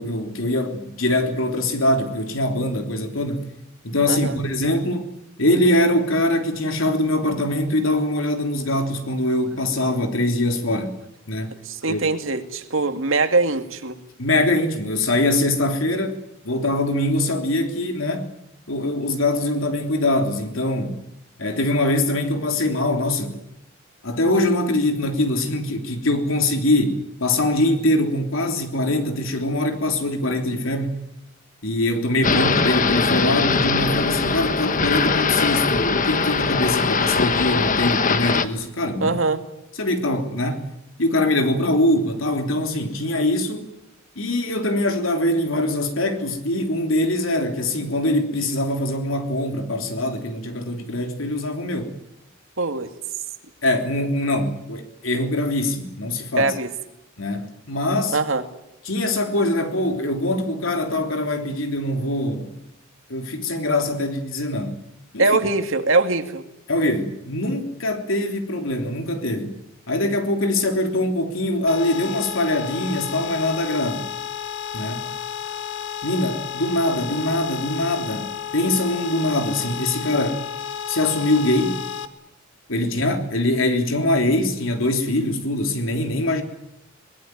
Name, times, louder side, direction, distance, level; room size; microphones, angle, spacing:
voice 1, 0.0-3.4 3.8-5.1 5.4-10.9 11.3-11.5 11.9-12.0 14.2-16.2 16.5-18.3 18.7-21.0 21.4-23.4 24.0-31.0 31.6-39.2 39.8-40.7 41.0-43.7 44.2-51.9 53.6-56.5 57.2-58.2 58.9-62.6 63.1-64.8 65.1-65.3 66.7-69.6 69.9-74.1 74.7-75.1 76.0-80.4 80.9-81.8 82.7-86.4, left 1 dB, 80° left, 3.4 m, -23 dB
voice 2, 11.6-14.0 32.4-32.5 39.0-39.4 52.6-52.9 56.4-56.7 58.1-58.4 65.2-66.4, right 3 dB, 75° right, 2.3 m, -22 dB
sound 1, 32.2-38.5, left 4 dB, 40° left, 1.3 m, -21 dB
sound 2, 71.7-82.1, left 9 dB, 65° left, 1.9 m, -32 dB
23.5 x 21.0 x 9.3 m
head